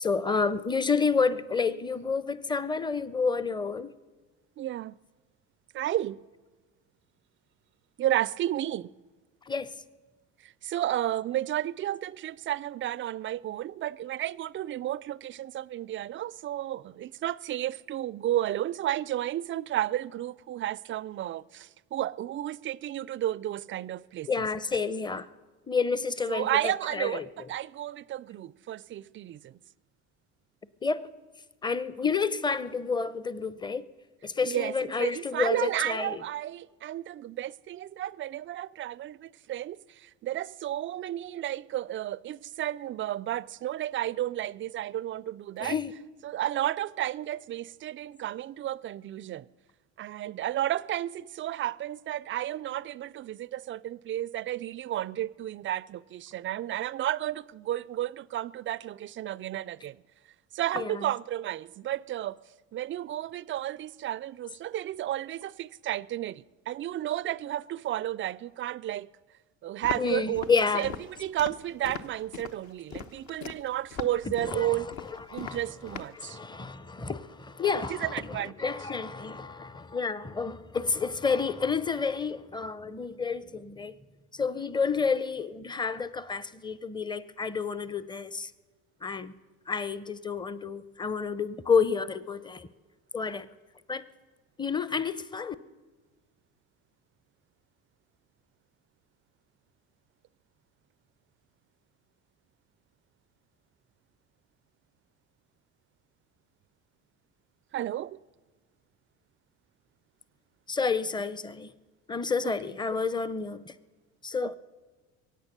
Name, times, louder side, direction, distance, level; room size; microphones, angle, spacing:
voice 1, 0.0-4.0 9.5-9.8 24.3-25.3 25.7-27.3 30.8-31.1 31.6-33.9 34.2-36.2 45.6-46.0 60.7-61.0 70.0-70.9 74.5-84.0 84.3-88.5 89.0-89.3 89.7-92.7 93.1-93.5 93.9-94.0 94.6-95.6 110.7-111.7 112.1-113.7 114.2-114.5, left 5 dB, 10° left, 0.7 m, -30 dB
voice 2, 4.6-5.0 5.7-6.2 8.0-9.0 10.4-24.4 26.3-29.6 34.4-45.8 46.2-49.5 50.0-60.0 60.5-62.4 62.7-69.1 69.6-70.9 71.2-74.9 75.3-76.4 77.8-78.7 107.7-108.2 112.4-112.8 114.4-114.5, right 13 dB, 35° right, 0.4 m, -32 dB
Walk footsteps, 69.8-76.2, left 6 dB, 50° left, 1.0 m, -41 dB
23.0 x 8.9 x 6.7 m
hypercardioid pair, 75°, 36 cm